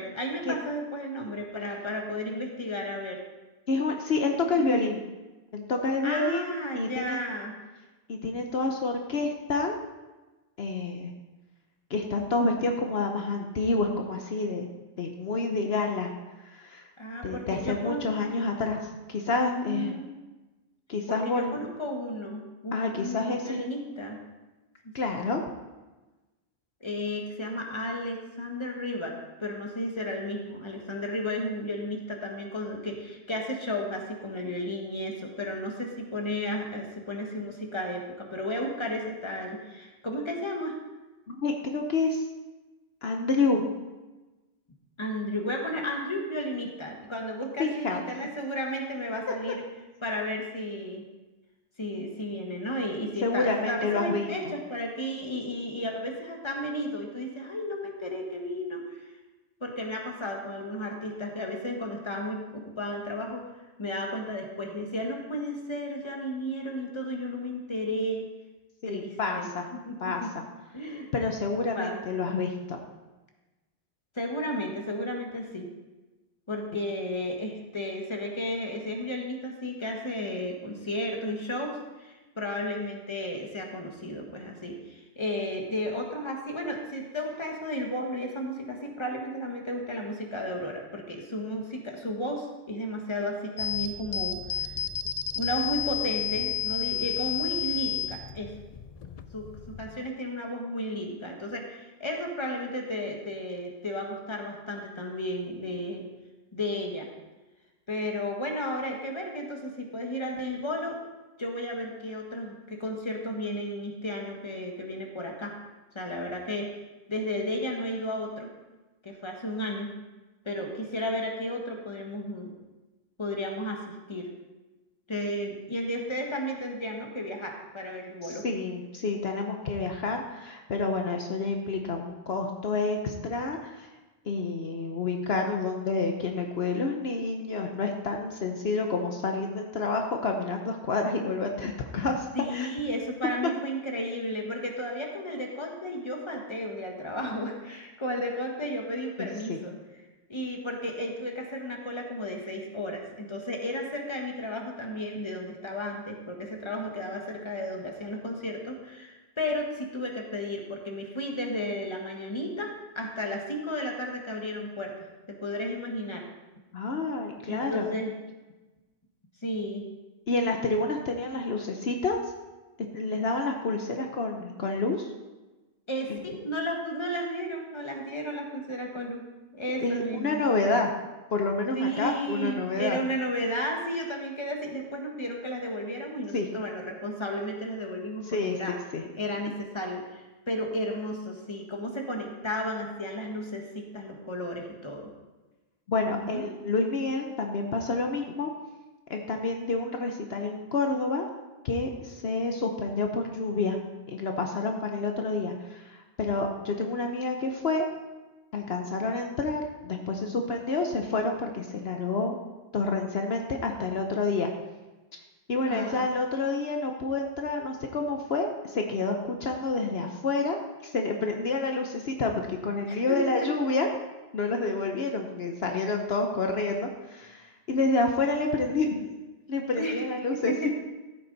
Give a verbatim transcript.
Ahí me ¿Qué, pasas después el nombre para, para poder investigar, a ver. qué es un- sí, él toca el violín. Él toca el violín Ah, y tiene, ya. y tiene toda su orquesta, eh, que están todos vestidos como damas antiguas, como así de, de muy de gala, Ah, de, de porque hace yo muchos con... años atrás. Quizás, eh, mm, quizás porque vos, yo conozco uno, un, ah, quizás un ese, violinista, claro. eh, que se llama Alexander Rybak, pero no sé si será el mismo. Alexander Rybak es un violinista también con, que, que hace shows así con el violín y eso, pero no sé si pone, a- eh, si pone así música de época, pero voy a buscar ese tal. ¿Cómo es que se llama? Ay, creo que es Andrew. Andrew. Voy a poner Andrew violinista y cuando busque así en Fíjate, internet seguramente me va a salir para ver si si, si vienen, ¿no? Y, y si está, es- a seguramente lo veces has hay visto. fechas por aquí y, y, y a veces hasta han venido y tú dices, ay, no me enteré que vino, porque me ha pasado con algunos artistas que a veces cuando estaba muy ocupada en el trabajo me daba cuenta después, decía, no puede ser, ya vinieron y todo, y yo no me enteré, Sí, triste. pasa, pasa, pero Pasa. seguramente lo has visto. Seguramente, seguramente sí. Porque este se ve que si es un violinista así que hace conciertos y shows, probablemente sea conocido, pues así. Eh, de otros así, bueno, si te gusta eso del boslo y esa música así, probablemente también te guste la música de Aurora, porque su música, su voz es demasiado así también como una voz muy potente, no di- eh, como muy lírica, eso. Su- sus canciones tienen una voz muy lírica, entonces eso probablemente te, te, te va a gustar bastante también de, de ella. Pero bueno, ahora hay que ver que entonces si puedes ir al del Bolo, yo voy a ver qué otros, qué conciertos vienen este año que, que viene por acá. O sea, la verdad que desde el de ella no he ido a otro, que fue hace un año, pero quisiera ver a qué otro podremos, mm, podríamos asistir. Eh, y el de ustedes también tendrían, ¿no?, que viajar para ver el Bolo. Sí, sí, tenemos que viajar, pero bueno, eso ya implica un costo extra y ubicar donde quien me cuide los niños. No es tan sencillo como salir del trabajo caminando dos cuadras y volverte a tu casa. Sí, eso para mí fue increíble, porque todavía con el de Coldplay yo falté un día al trabajo. Con el de Coldplay yo pedí un Y sí, permiso. Y porque eh, tuve que hacer una cola como de seis horas. Entonces era cerca de mi trabajo también, de donde estaba antes, porque ese trabajo me quedaba cerca de donde hacían los conciertos. Pero sí tuve que pedir, porque me fui desde la mañanita hasta las cinco de la tarde que abrieron puertas. Te podrás imaginar. ay, claro. Entonces, sí. ¿Y en las tribunas tenían las lucecitas? ¿Les les daban las pulseras con, con luz? Eh, sí, ¿Viste? no las, pu- no las dieron, no las dieron las pulseras con luz. Eso Es una mismo. novedad, por lo menos acá fue una Sí, era novedad. una novedad, sí, yo también quedé así. Después nos pidieron que las devolviéramos y Sí, nosotros, bueno, responsablemente las devolvimos porque sí, sí, era, sí. era necesario. Pero hermoso, sí, cómo se conectaban, hacían las lucecitas, los colores y todo. Bueno, Ujú. el Luis Miguel también pasó lo mismo. Él también dio un recital en Córdoba que se suspendió por lluvia y lo pasaron para el otro día. Pero yo tengo una amiga que fue, alcanzaron a entrar, después se suspendió, se fueron porque se largó torrencialmente hasta el otro día. Y bueno, ella el Ah, otro día no pudo entrar, no sé cómo fue, se quedó escuchando desde afuera y se le prendía la lucecita porque con el lío de la lluvia no las devolvieron porque salieron todos corriendo y desde afuera le prendía, le prendía la lucecita.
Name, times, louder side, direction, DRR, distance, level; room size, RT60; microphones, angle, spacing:
voice 1, 0.0-3.2 4.5-4.9 6.0-7.5 17.0-18.1 19.3-20.1 21.1-24.2 24.8-25.2 26.8-29.1 29.4-40.7 45.0-49.6 50.0-51.0 51.8-59.0 59.6-63.5 63.8-68.3 68.9-69.5 69.8-70.3 70.7-71.1 71.7-72.0 74.1-75.7 76.5-94.7 95.3-98.5 99.3-106.0 106.5-107.1 107.9-111.0 111.4-115.5 115.9-116.8 117.1-118.5 119.0-119.9 120.4-122.5 123.2-124.3 125.1-128.4 142.3-149.7 150.3-166.2 167.4-168.1 169.4-169.8 175.9-179.2 179.5-180.4 181.7-188.7 189.2-195.1 196.1-196.5 215.6-216.1 222.9-223.5 229.8-230.0 230.5-230.8, left 1 dB, 25° left, 1 dB, 1.6 m, -33 dB
voice 2, 3.7-5.0 5.5-6.4 6.7-7.2 8.1-9.8 10.6-11.1 11.9-14.7 15.0-16.1 16.4-16.9 17.2-19.9 20.9-21.7 22.7-23.7 24.9-25.4 41.3-42.3 43.0-43.6 47.6-48.3 53.2-54.5 68.8-69.7 70.0-70.5 71.1-72.8 128.2-133.9 134.3-142.7 149.2-149.6 166.7-167.9 170.3-172.2 172.8-175.1 176.1-176.2 179.8-180.9 181.3-183.0 186.3-186.5 188.2-189.1 195.9-198.5 199.1-201.3 201.6-203.8 204.1-207.9 208.5-212.4 212.7-214.5 215.5-223.9 224.3-229.1 229.5-230.5, left 3 dB, 70° left, 3 dB, 1.1 m, -29 dB
sound 1, 93.6-100.0, left 10 dB, 50° left, 0.4 m, -32 dB
14.5 x 8.4 x 4.0 m, 1.1 s
omnidirectional pair, 1.1 m